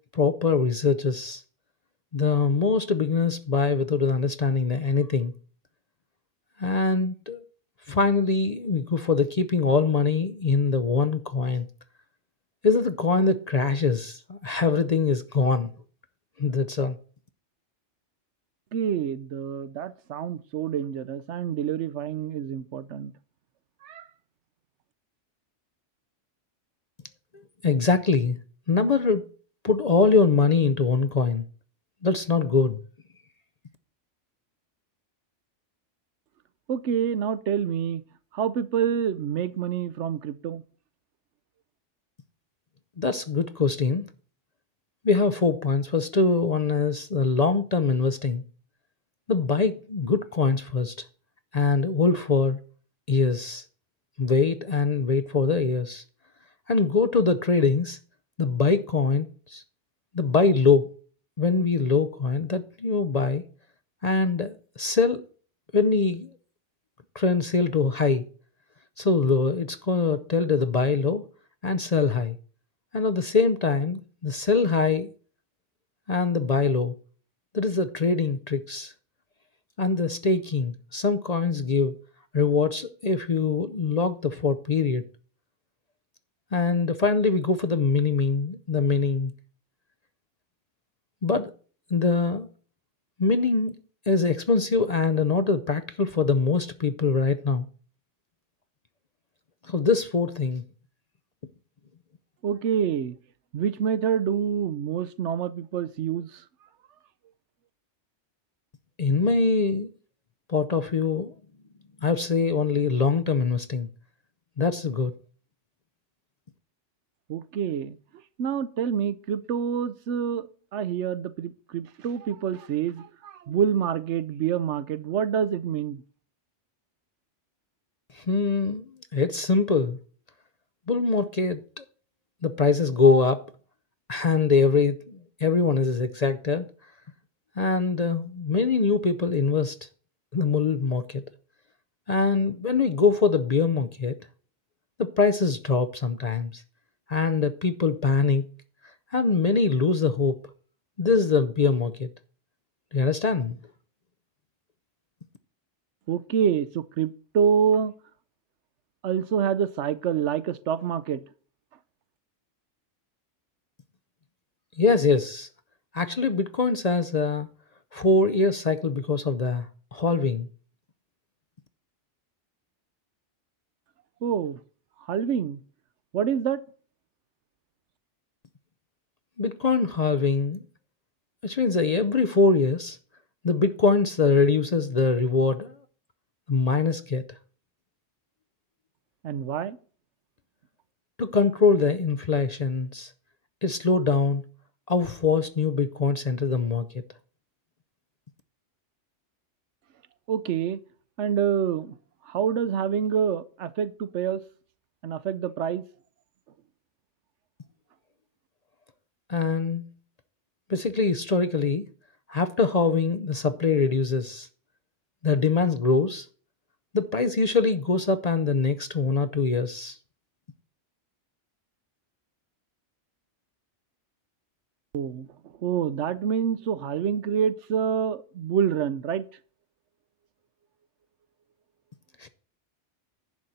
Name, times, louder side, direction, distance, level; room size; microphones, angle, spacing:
voice 1, 0.1-1.4 2.1-5.3 6.6-7.4 7.9-11.7 12.6-15.7 16.4-17.0 27.6-28.4 28.7-29.2 29.6-31.4 32.0-32.8 43.0-44.0 45.0-48.4 49.3-50.9 51.5-52.6 53.1-53.6 54.2-56.0 56.7-58.0 58.4-59.6 60.1-60.9 61.4-63.4 64.0-65.2 65.7-66.3 67.1-68.2 69.0-71.2 71.6-72.4 72.9-75.1 76.1-77.0 77.5-78.9 79.8-81.9 82.3-85.0 86.5-89.3 91.2-91.5 91.9-92.5 93.2-93.7 94.1-97.7 99.7-100.6 109.0-109.9 110.5-111.3 112.0-113.9 114.6-115.1 128.1-130.0 130.9-131.8 132.4-133.4 134.1-136.7 137.6-139.8 140.3-141.2 142.1-144.2 145.0-146.6 147.1-148.5 149.1-150.4 151.0-152.1 152.9-153.6 164.8-165.5 165.9-167.5 167.9-170.5 179.4-180.6 181.4-183.0 183.4-185.8 186.5-187.3 191.2-193.1 193.6-194.4 194.9-196.9 209.3-209.9 210.7-211.8 212.3-214.5 215.2-216.3 216.9-220.0 232.2-232.3, left 4 dB, 45° left, 0.6 m, -23 dB
voice 2, 18.7-23.1 23.8-24.0 36.7-38.0 38.3-40.6 102.4-103.2 103.5-106.4 117.3-118.0 118.4-120.5 120.7-126.0 156.1-157.9 159.0-161.2 174.2-174.6 175.1-175.6 176.1-176.6 189.2-189.8 200.3-200.8 201.2-202.0 202.3-204.4 205.0-205.8 224.9-225.3 225.6-229.3, right 8 dB, 80° right, 1.0 m, -27 dB
10.5 x 4.2 x 7.7 m
omnidirectional pair, 1.2 m